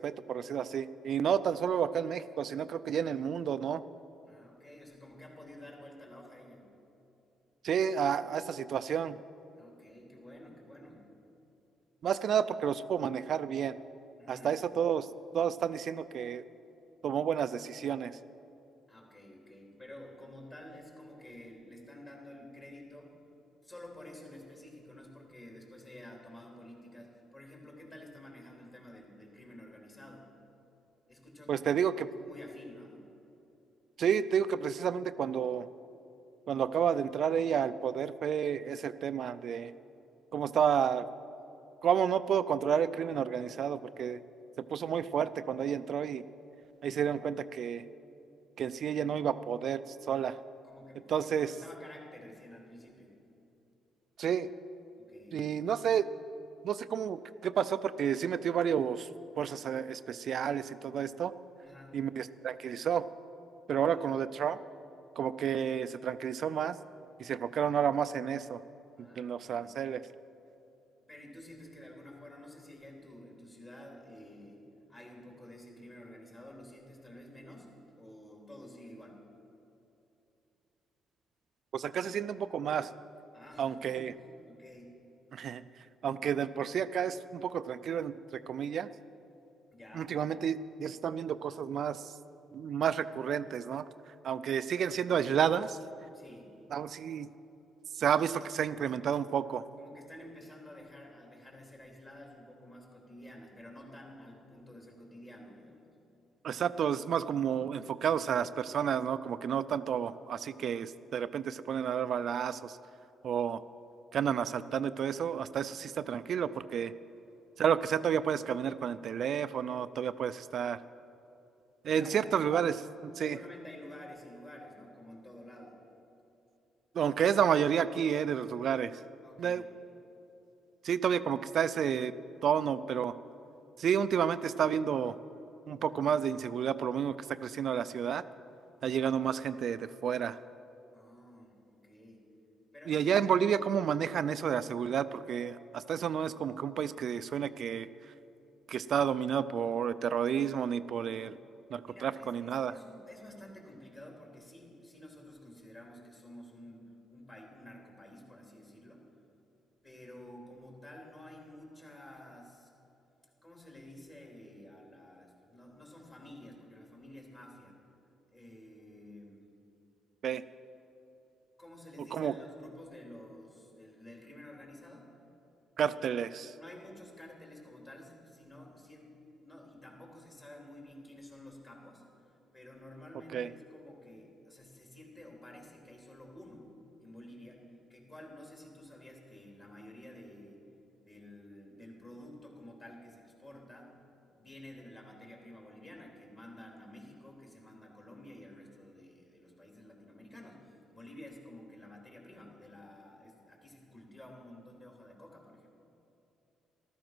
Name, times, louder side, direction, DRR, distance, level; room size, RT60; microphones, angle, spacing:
voice 1, 0.0-3.8 7.6-9.2 12.0-13.7 14.3-15.1 15.3-16.4 17.0-18.2 31.5-32.1 34.0-35.7 36.5-39.7 40.3-41.1 41.8-44.2 44.6-46.2 46.8-47.8 48.6-50.4 51.1-51.5 54.2-54.5 55.3-56.1 56.6-59.1 59.4-61.3 61.9-63.1 63.7-64.6 65.2-66.8 67.2-68.6 69.0-70.0 81.7-82.9 83.6-84.1 85.3-85.6 86.0-88.9 89.9-92.1 92.5-93.8 94.2-95.8 96.7-97.3 98.0-99.6 106.4-112.8 113.2-113.6 114.1-116.9 117.6-120.8 121.8-122.8 123.0-123.4 126.9-129.0 129.4-129.6 130.8-132.2 132.4-133.1 133.8-135.2 135.7-138.2 138.8-140.4 142.9-147.9 148.7-151.3 151.7-152.7 170.2-170.4 172.1-172.3 175.8-176.5 183.3-183.5, right 8 dB, 65° right, 13 dB, 0.4 m, -31 dB
voice 2, 4.3-6.7 9.6-11.0 14.2-14.6 18.9-23.2 23.6-30.3 31.1-31.7 32.1-33.0 50.6-53.1 55.0-55.5 61.6-62.0 63.8-64.1 69.0-69.7 71.1-79.2 83.3-84.1 84.5-85.0 89.7-90.1 96.1-96.5 99.8-105.8 121.9-122.5 123.2-125.8 129.2-129.7 140.9-142.3 142.7-143.5 151.8-159.0 159.8-162.7 163.4-167.7 168.3-169.4 171.6-175.1 176.5-179.1 179.4-186.7 187.0-187.6 187.9-190.6 191.0-193.9 194.3-205.7, left 1 dB, 25° left, -1 dB, 3.7 m, -51 dB
14.0 x 13.0 x 6.1 m, 2.9 s
cardioid pair, 90°, 0 cm